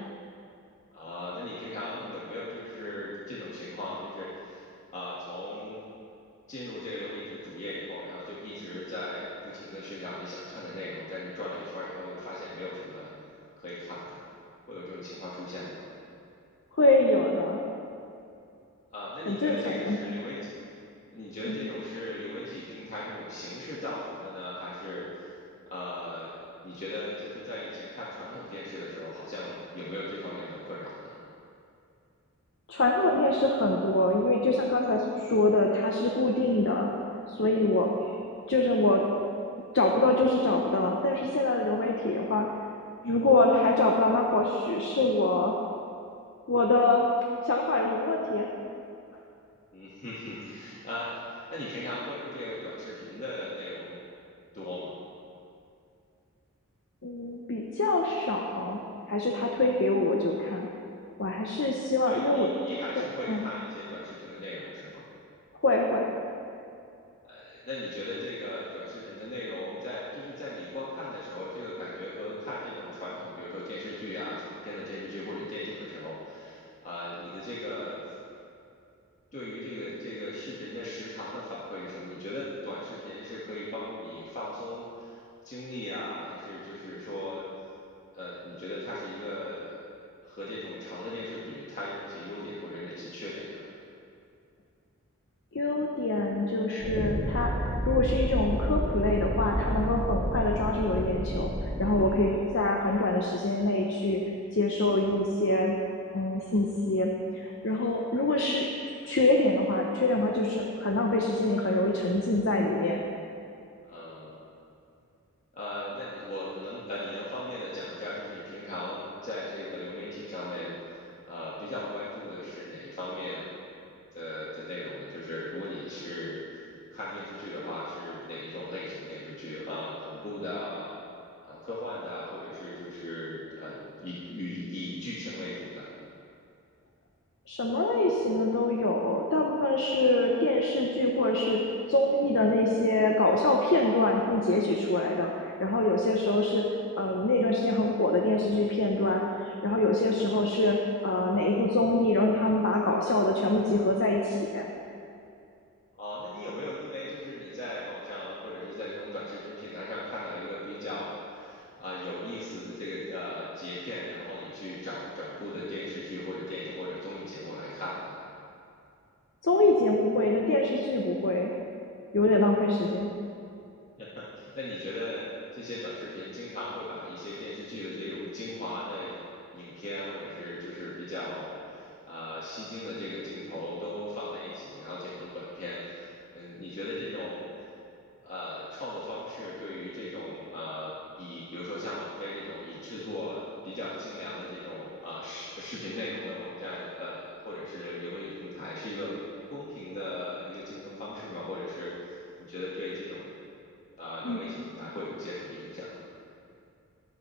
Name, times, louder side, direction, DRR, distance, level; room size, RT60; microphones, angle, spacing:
voice 1, 0.9-5.8 6.5-13.1 13.6-14.3 14.7-15.8 18.9-20.5 21.1-25.3 25.7-31.1 38.0-38.2 49.7-54.0 54.5-55.0 62.1-65.0 67.2-78.0 79.3-85.2 85.4-87.4 88.1-89.7 90.2-93.7 102.0-102.4 113.9-114.4 115.5-121.0 121.3-123.5 124.1-126.6 126.9-130.9 131.4-135.9 156.0-168.1 174.0-179.2 179.5-187.4 188.2-190.9 191.2-199.2 199.5-203.3 204.0-206.0, left 1 dB, 35° left, -8 dB, 1.6 m, -38 dB
voice 2, 16.7-17.6 19.3-20.0 21.5-21.6 32.7-36.9 37.3-37.9 38.5-39.1 39.7-42.5 43.0-45.6 46.5-47.1 47.4-48.5 57.0-58.8 59.1-60.7 61.2-62.5 63.0-63.4 65.5-66.2 95.5-101.5 101.8-104.2 104.5-105.7 106.1-108.6 109.0-113.0 137.5-141.6 141.9-146.6 147.0-150.8 151.0-154.7 169.4-171.5 172.1-173.1 204.2-204.4, left 2 dB, 65° left, 0 dB, 0.9 m, -25 dB
sound 1, 96.8-102.1, equal, ahead, 2.6 m, -30 dB
22.5 x 8.3 x 3.2 m, 2.5 s
head